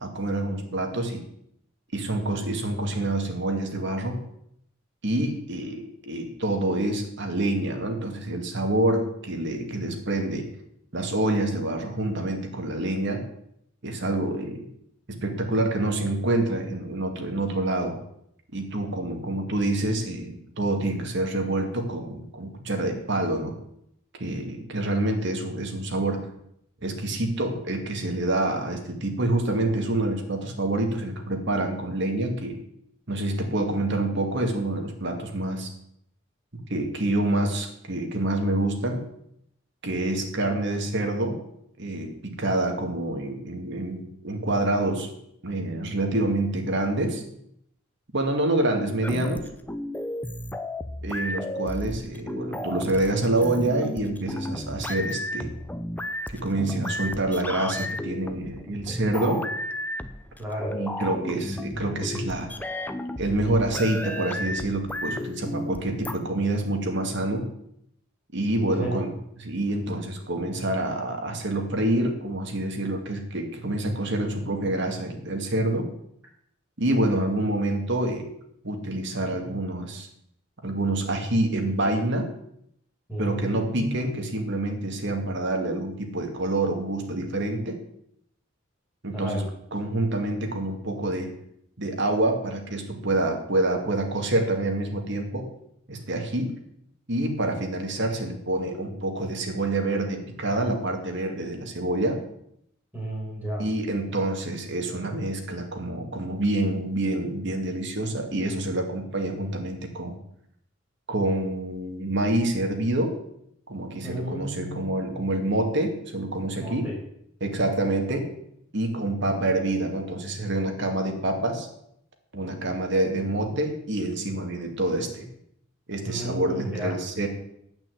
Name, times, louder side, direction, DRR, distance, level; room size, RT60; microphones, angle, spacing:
voice 1, 0.0-1.3 1.9-4.2 5.0-10.5 10.9-13.2 13.8-14.7 15.1-18.0 18.5-23.6 24.2-26.2 26.8-32.6 33.1-35.7 36.7-39.0 39.8-41.4 41.8-45.1 45.4-47.2 48.1-49.5 51.0-55.5 56.3-59.4 60.7-62.5 63.2-67.5 68.3-69.1 69.4-75.9 76.8-78.3 78.6-80.1 80.6-82.3 83.2-87.8 89.0-89.4 89.7-91.3 91.8-95.5 95.9-96.5 97.1-102.2 103.6-110.1 111.1-113.2 113.7-116.9 117.4-118.3 118.7-121.7 122.3-125.3 125.9-127.3, right 1 dB, 60° right, 3 dB, 2.2 m, -27 dB
sound 1, 49.0-66.1, left 1 dB, 10° left, 0.6 m, -34 dB
voice 2, 60.4-60.7 68.7-69.0 83.1-84.0 89.1-89.5 102.9-103.6 114.0-114.8 116.6-116.9 123.2-123.5 126.0-126.9, right 1 dB, 10° right, -4 dB, 5.2 m, -32 dB
9.7 x 6.1 x 7.9 m, 0.73 s
head